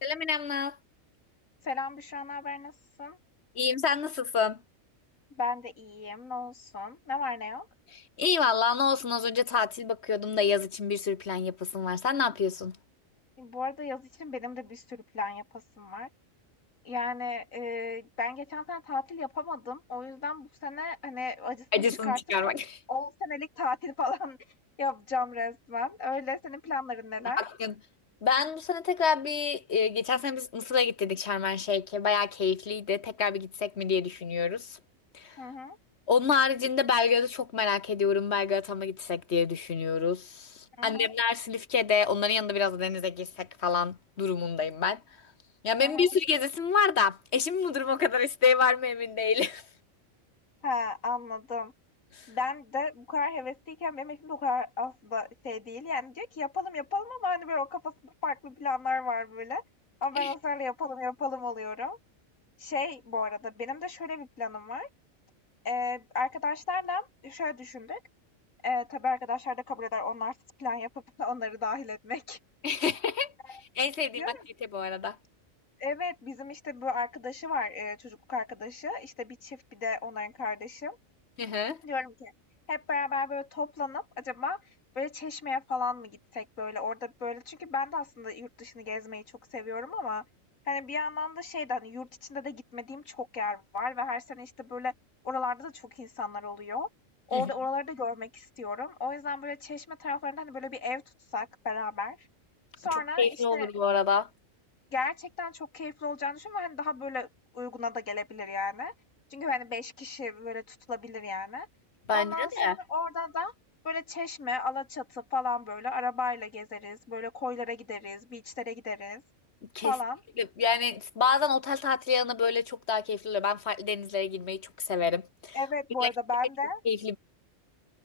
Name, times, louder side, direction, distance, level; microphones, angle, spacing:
voice 1, 0.0-0.8 3.5-4.6 7.9-12.8 21.7-22.8 27.4-27.7 28.2-34.8 35.1-35.4 36.1-45.0 45.6-49.7 52.1-52.3 60.2-60.3 72.6-73.3 73.6-75.2 81.4-81.8 97.3-97.5 102.9-104.3 112.1-112.8 119.7-120.0 120.4-125.6 126.0-126.1 126.8-127.2, left 6 dB, 55° left, 1.5 m, -28 dB
voice 2, 1.6-2.7 3.0-3.2 5.4-7.7 13.4-15.4 15.8-16.1 16.8-22.2 22.9-24.4 24.8-27.4 35.4-35.8 40.8-41.1 45.8-46.0 50.6-51.7 52.3-59.6 60.0-62.0 62.6-64.9 65.6-68.0 68.6-70.3 70.6-70.9 71.2-72.4 74.2-74.4 75.8-81.0 81.8-82.3 82.7-84.6 85.0-89.2 89.5-90.2 90.7-94.9 95.2-96.9 97.3-101.0 101.3-102.2 102.8-103.7 104.9-107.3 107.5-108.9 109.3-111.7 112.1-113.5 113.8-119.2 119.8-120.2 125.5-126.8, left 4 dB, 85° left, 3.0 m, -34 dB
omnidirectional pair, 1.4 m